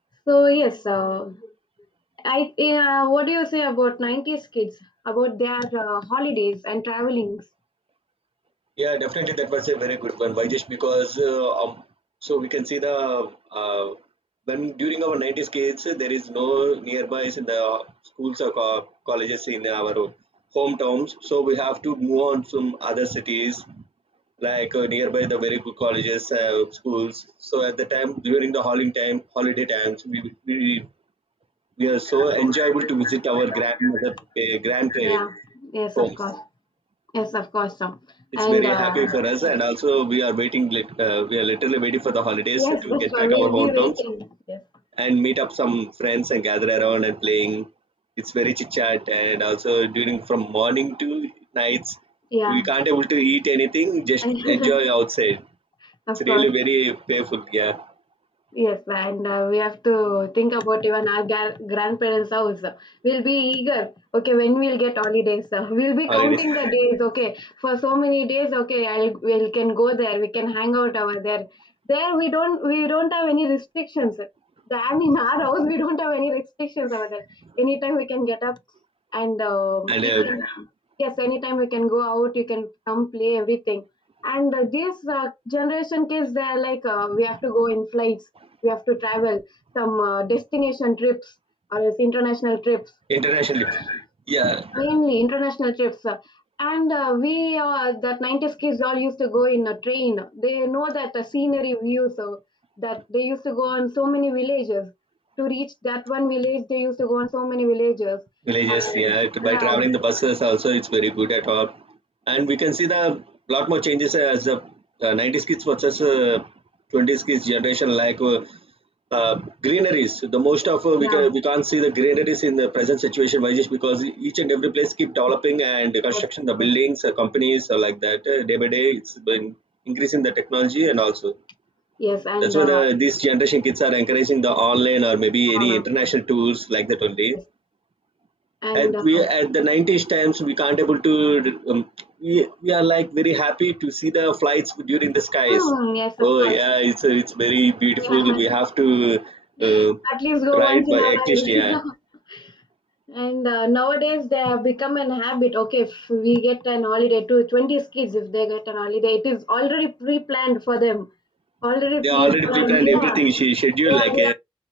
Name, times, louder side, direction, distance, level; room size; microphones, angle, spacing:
voice 1, 0.3-1.3 2.2-4.7 5.1-7.4 32.1-34.1 34.9-36.4 37.1-38.0 38.4-39.5 42.6-44.2 44.5-44.6 52.3-52.7 54.2-54.7 56.1-56.5 58.5-62.7 63.0-71.5 71.9-74.3 74.7-77.2 77.6-78.6 79.1-80.6 81.0-83.8 84.2-88.2 88.6-89.4 89.7-91.2 91.7-92.8 93.6-94.0 94.7-96.2 96.6-102.4 102.8-104.9 105.4-108.2 108.7-109.2 109.4-109.9 121.0-121.3 126.1-126.3 126.6-126.7 132.0-132.9 135.5-135.8 138.6-139.2 145.5-146.6 148.0-148.4 149.6-151.9 152.3-152.4 153.1-161.1 161.6-163.3 163.9-164.3, left 1 dB, 45° left, 0.6 m, -22 dB
voice 2, 8.8-11.8 12.2-14.0 14.5-17.8 18.2-20.1 20.5-23.6 24.4-30.9 31.8-35.3 36.0-36.2 38.3-43.9 45.0-47.7 48.2-51.9 52.4-55.4 56.2-57.8 66.1-66.6 76.9-77.0 79.9-80.4 93.1-93.7 94.3-94.8 108.5-111.7 112.3-113.2 113.5-114.7 115.0-116.5 116.9-118.5 119.1-129.5 129.9-131.3 132.4-137.4 138.7-141.8 142.2-145.7 146.2-150.0 150.5-151.8 162.0-164.3, right 4 dB, 65° right, 0.4 m, -21 dB
3.9 x 2.1 x 2.9 m
wide cardioid pair, 40°, 11 cm